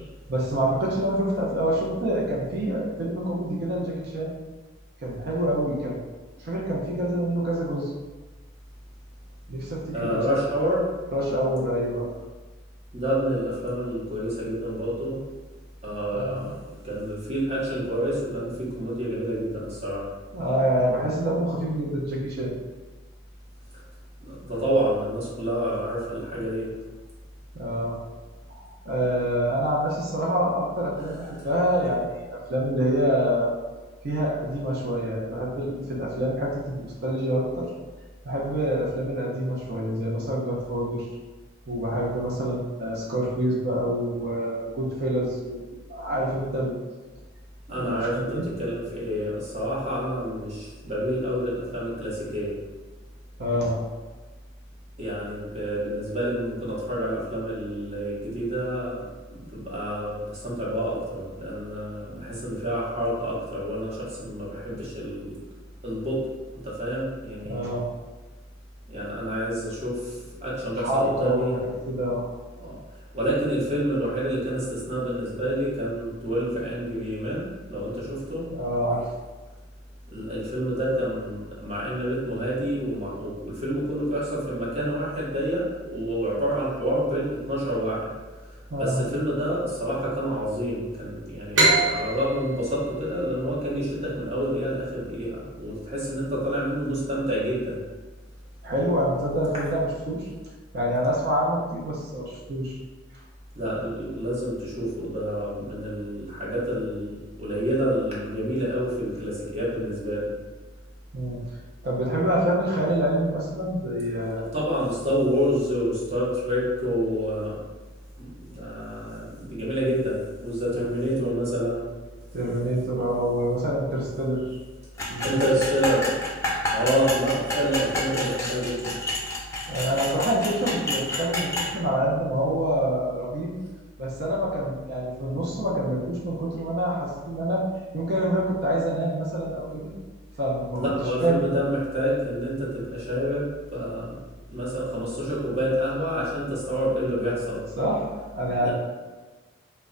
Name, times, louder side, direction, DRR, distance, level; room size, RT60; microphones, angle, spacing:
voice 1, 0.3-4.3 5.0-6.0 6.4-7.9 9.5-10.2 11.1-12.1 16.1-16.5 20.3-22.5 27.6-28.0 28.8-33.5 34.0-37.7 38.2-41.1 41.7-45.6 45.9-46.8 47.7-48.5 53.4-53.8 67.4-67.8 70.8-72.2 78.5-79.1 88.7-89.0 98.6-100.3 100.7-102.8 111.1-111.4 111.8-114.4 120.7-120.9 122.3-124.4 125.1-125.4 129.7-133.6 134.0-137.6 137.9-139.9 140.4-140.8 141.2-141.4 147.8-148.7, right 1 dB, 55° right, -4 dB, 0.5 m, -26 dB
voice 2, 9.9-10.9 12.9-15.2 15.8-16.5 16.8-20.0 24.2-26.7 31.4-31.5 47.7-52.5 55.0-59.0 59.3-65.4 65.8-66.2 66.6-67.7 68.9-71.5 72.6-72.8 73.1-78.5 80.1-88.1 88.8-97.8 103.5-110.3 114.5-117.6 118.2-121.9 125.2-126.3 126.7-128.9 140.7-144.2 144.5-147.6 148.6-148.7, equal, 35° right, -6 dB, 0.8 m, -28 dB
sound 1, 91.5-95.0, right 2 dB, 90° right, 1.0 m, -25 dB
sound 2, 125.0-131.7, left 1 dB, 15° left, 0.4 m, -29 dB
2.2 x 2.1 x 3.7 m, 1.2 s
head